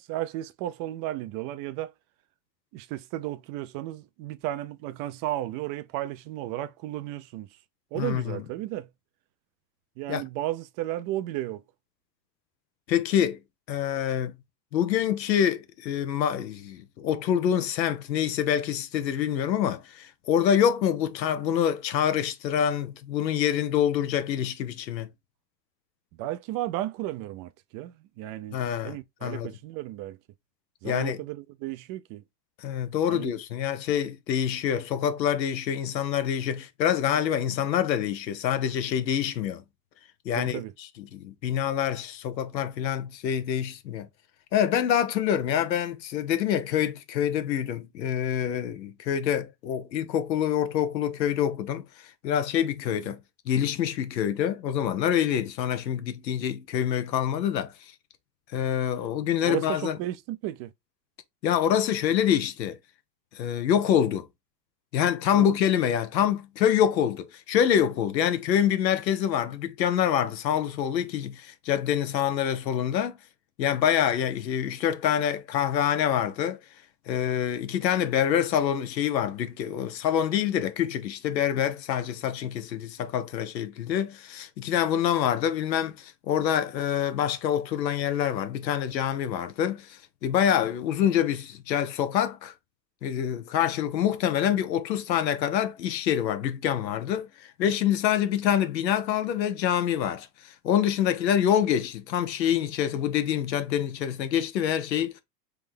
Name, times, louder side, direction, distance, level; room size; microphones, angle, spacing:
voice 1, 0.0-1.9 2.7-7.5 7.9-8.9 10.0-11.6 26.2-30.2 30.8-32.2 33.1-33.3 40.3-40.7 52.9-53.2 59.4-60.7 65.3-65.5, right 14 dB, 45° right, 0.5 m, -34 dB
voice 2, 7.9-8.4 10.1-10.2 12.9-13.4 13.7-14.3 14.7-25.1 28.5-29.0 29.2-29.5 30.8-31.2 32.6-39.6 40.2-40.6 41.0-44.1 44.5-53.2 53.5-57.7 58.5-60.0 61.4-62.8 63.3-64.3 64.9-73.2 73.6-76.6 77.1-92.5 93.0-105.2, left 9 dB, 85° left, 0.9 m, -26 dB
3.5 x 3.1 x 3.6 m
hypercardioid pair, 95°, 49 cm